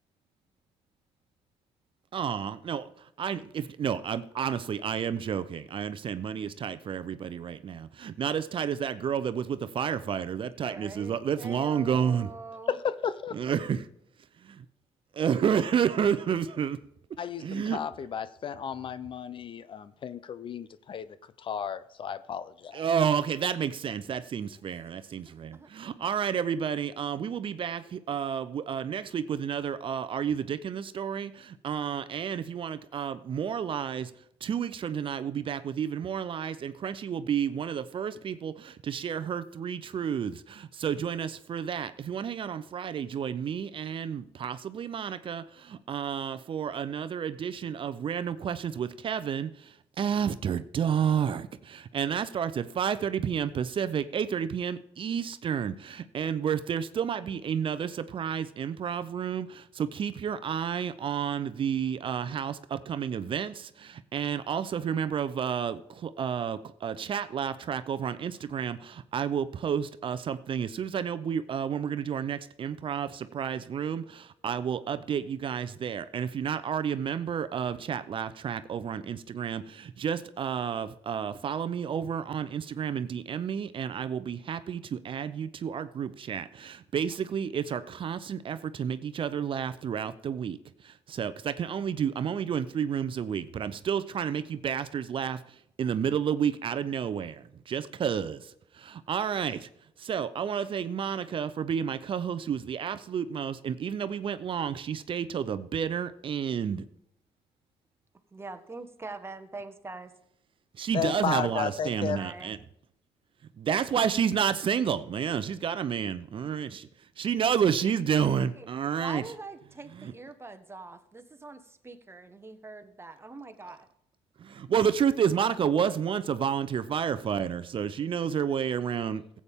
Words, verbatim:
Aw, no, I if no, I'm honestly, I am joking. I understand money is tight for everybody right now. Not as tight as that girl that was with the firefighter. That tightness is Right? that's long gone. Ew. I used the coffee, but I spent all my money um, paying Kareem to play the guitar, so I apologize. Oh, okay, that makes sense. That seems fair. That seems fair. All right, everybody. Uh, we will be back uh, w- uh, next week with another uh, "Are You the Dick in the Story?" Uh, and if you want to uh, more lies, two weeks from tonight we'll be back with even more lies, and Crunchy will be one of the first people to share her three truths. So join us for that. If you want to hang out on Friday, join me and possibly Monica uh, for another edition of Random Questions with Kevin After Dark. And that starts at five thirty p.m. Pacific, eight thirty p.m. Eastern. And where there still might be another surprise improv room. So keep your eye on the uh, house upcoming events. And also, if you're a member of uh, cl- uh, uh, Chat Laugh Track over on Instagram, I will post uh, something as soon as I know we uh, when we're going to do our next improv surprise room. I will update you guys there. And if you're not already a member of Chat Laugh Track over on Instagram, just uh, uh, follow me over on Instagram and D M me, and I will be happy to add you to our group chat. Basically, it's our constant effort to make each other laugh throughout the week. So, because I can only do, I'm only doing three rooms a week, but I'm still trying to make you bastards laugh in the middle of the week out of nowhere, just cuz. All right. So I want to thank Monica for being my co-host, who was the absolute most. And even though we went long, she stayed till the bitter end. Yeah, thanks, Kevin. Thanks, guys. She Thanks, does have a lot Monica. of Thank you. All stamina, right. and that's why she's not single. Yeah, she's got a man. All right, she, she knows what she's doing. Wait, All why right. did I take the earbuds off? This is on speaker, and he heard that. Oh my God. Well, the truth is, Monica was once a volunteer firefighter, so she knows her way around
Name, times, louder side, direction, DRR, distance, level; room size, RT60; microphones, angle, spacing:
voice 1, 2.1-12.3 13.3-13.8 15.2-16.8 17.1-17.8 22.7-34.1 34.4-90.6 90.8-95.4 95.8-99.7 100.0-106.8 110.8-112.6 113.7-116.9 117.2-119.2 119.9-120.1 124.4-129.2, right 8 dB, 50° right, 13 dB, 0.7 m, -30 dB
voice 2, 10.7-12.8 24.8-25.7 108.3-110.1 112.1-112.5 118.6-118.7 119.0-123.9, right 3 dB, 20° right, 9 dB, 1.3 m, -43 dB
voice 3, 12.7-13.3 17.2-21.1 21.4-22.8 110.9-112.2, left 7 dB, 50° left, 15 dB, 0.6 m, -33 dB
15.0 x 8.6 x 3.6 m, 0.74 s
supercardioid pair, 70°, 11 cm